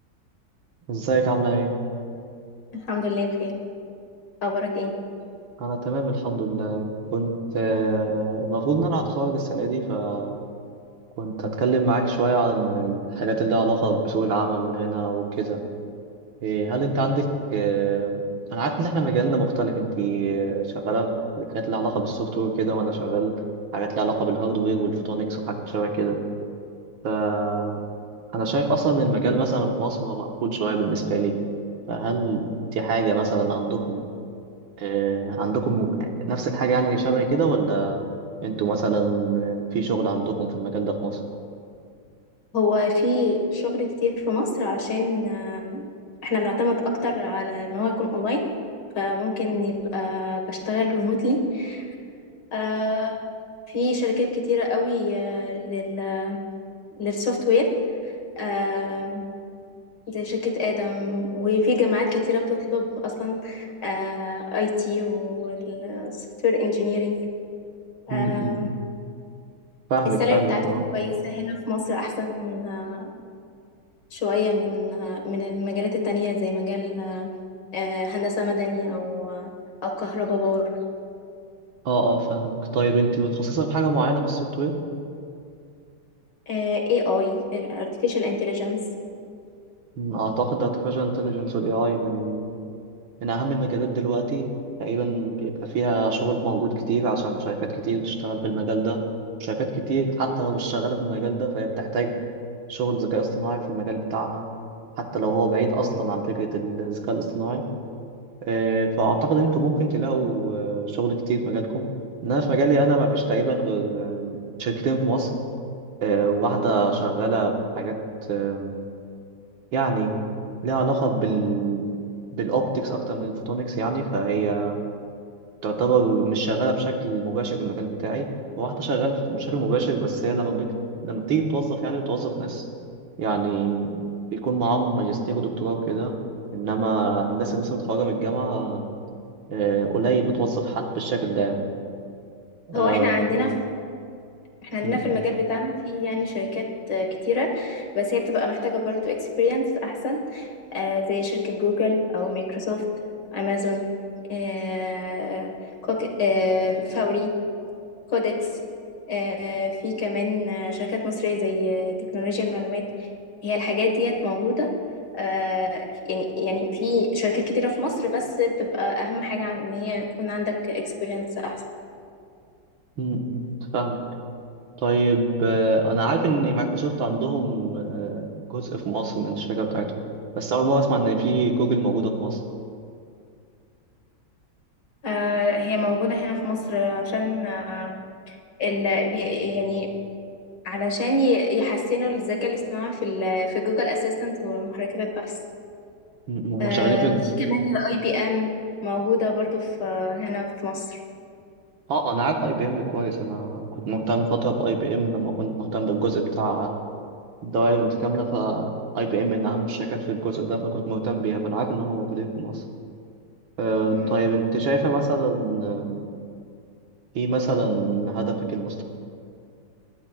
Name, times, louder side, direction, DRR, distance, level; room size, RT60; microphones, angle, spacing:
voice 1, 0.9-1.7 5.6-6.9 7.1-10.4 11.2-15.6 16.4-18.2 18.5-23.3 23.7-26.2 27.0-27.8 28.3-31.4 31.9-32.4 32.7-34.0 34.8-38.0 38.4-41.2 68.1-68.7 69.9-70.9 81.9-84.7 90.0-92.6 93.2-94.5 94.8-99.0 99.4-102.1 102.7-104.5 105.0-107.6 108.4-111.9 112.2-115.3 116.0-118.0 118.3-118.8 119.7-120.1 120.6-121.9 122.3-124.8 125.6-128.3 128.6-130.7 131.0-132.6 133.2-133.9 134.3-136.1 136.5-138.9 139.5-141.6 142.7-143.3 144.8-145.1 173.0-174.0 174.8-179.9 180.4-182.4 196.3-197.2 201.9-206.7 207.4-212.6 213.6-216.0 217.1-218.8, right 3 dB, 90° right, 2 dB, 2.0 m, -24 dB
voice 2, 2.7-3.5 4.4-4.9 42.5-45.8 46.2-48.4 48.9-51.9 52.5-53.2 53.7-56.4 56.9-57.7 58.4-59.3 60.1-67.2 68.1-68.7 70.2-73.1 74.1-77.3 77.7-79.5 79.8-80.6 86.5-88.8 142.7-143.5 144.6-152.8 153.3-153.8 154.3-155.5 155.8-157.3 158.1-158.5 159.1-163.1 163.4-164.7 165.1-171.6 185.0-187.9 188.3-189.9 190.6-195.3 196.6-198.5 198.8-201.0 213.9-214.2, left 3 dB, 65° left, 2 dB, 2.2 m, -25 dB
20.5 x 18.0 x 2.4 m, 2.4 s
omnidirectional pair, 2.1 m